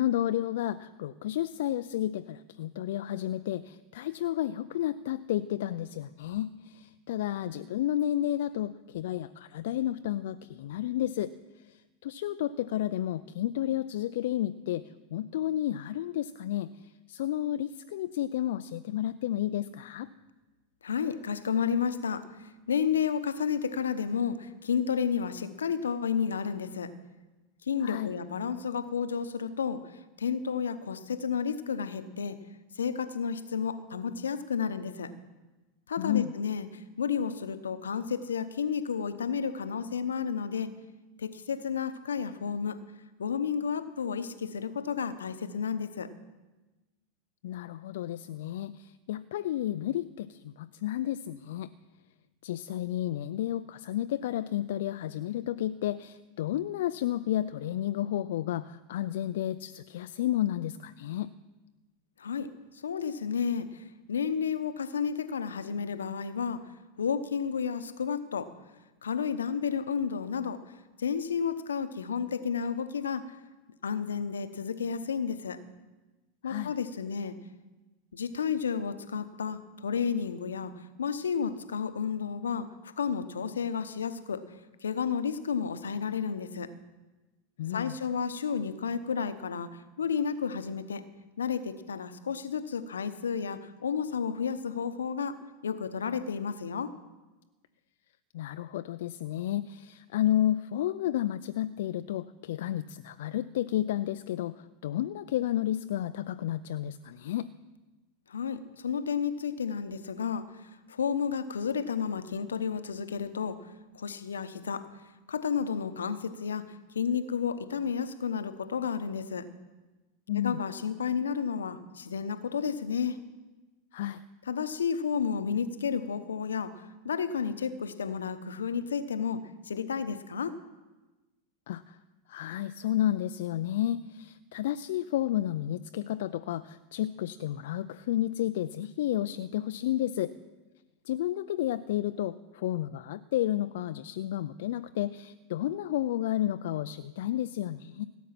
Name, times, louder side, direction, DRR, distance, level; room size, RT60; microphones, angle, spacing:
voice 1, 0.0-11.3 11.7-14.8 15.1-20.1 27.8-28.1 36.0-36.3 47.4-51.7 52.4-61.3 76.4-76.7 87.6-88.0 98.3-107.5 120.3-120.6 123.9-124.2 131.7-132.0 132.3-140.3 141.1-148.1, left 12 dB, 70° left, 12 dB, 0.4 m, -31 dB
voice 2, 20.8-22.2 22.7-26.9 27.7-29.8 30.2-32.4 32.7-35.1 35.9-36.7 37.0-40.7 41.2-42.8 43.2-46.1 62.2-62.5 62.8-63.7 64.1-66.6 67.0-68.5 69.0-70.6 71.0-73.2 73.8-75.6 76.4-77.3 78.1-80.7 81.0-82.7 83.0-84.4 84.8-86.7 87.7-89.7 90.0-91.0 91.4-95.4 95.6-96.9 108.3-110.4 110.9-113.6 113.9-114.9 115.3-119.4 120.3-123.2 124.5-126.7 127.0-130.5, left 6 dB, 85° left, 12 dB, 0.9 m, -31 dB
17.0 x 8.2 x 6.0 m, 1.1 s
hypercardioid pair, 95°, 0 cm